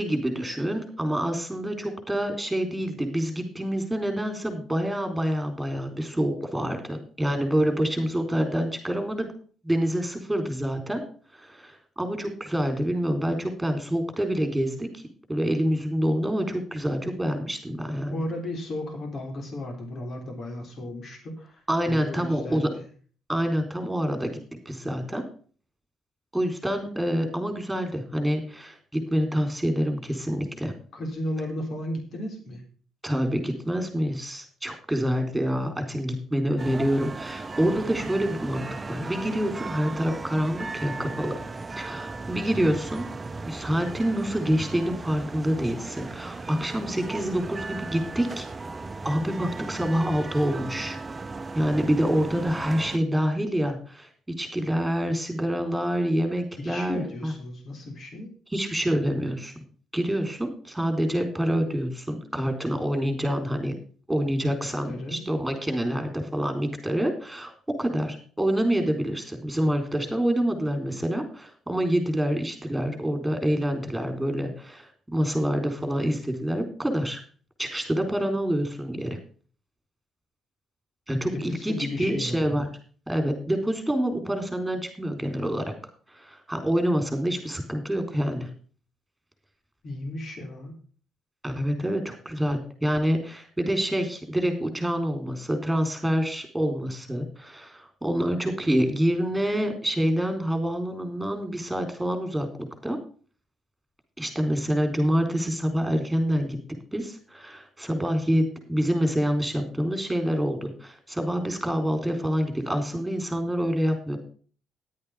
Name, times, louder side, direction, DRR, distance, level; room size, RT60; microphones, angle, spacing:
voice 1, 0.0-9.3 9.6-11.0 11.3-15.0 15.3-18.2 21.7-22.7 23.3-24.4 24.7-25.2 26.3-30.7 33.0-41.4 41.8-43.1 43.5-48.5 49.0-51.0 51.5-54.1 54.4-57.3 58.5-59.5 59.9-63.8 64.1-67.5 67.8-77.2 77.6-79.2 81.1-82.7 83.1-85.7 86.1-88.5 91.4-102.5 102.8-103.0 104.2-106.6 106.9-114.2, equal, 10° right, 6 dB, 4.0 m, -27 dB
voice 2, 18.1-21.6 21.9-22.8 30.9-32.6 56.6-58.3 64.6-65.2 81.3-82.6 89.8-90.7, left 1 dB, 55° left, 3 dB, 3.8 m, -34 dB
sound 1, 36.6-53.0, right 3 dB, 25° right, 1.0 m, -37 dB
11.0 x 8.8 x 5.1 m, 0.41 s
supercardioid pair, 65°, 0 cm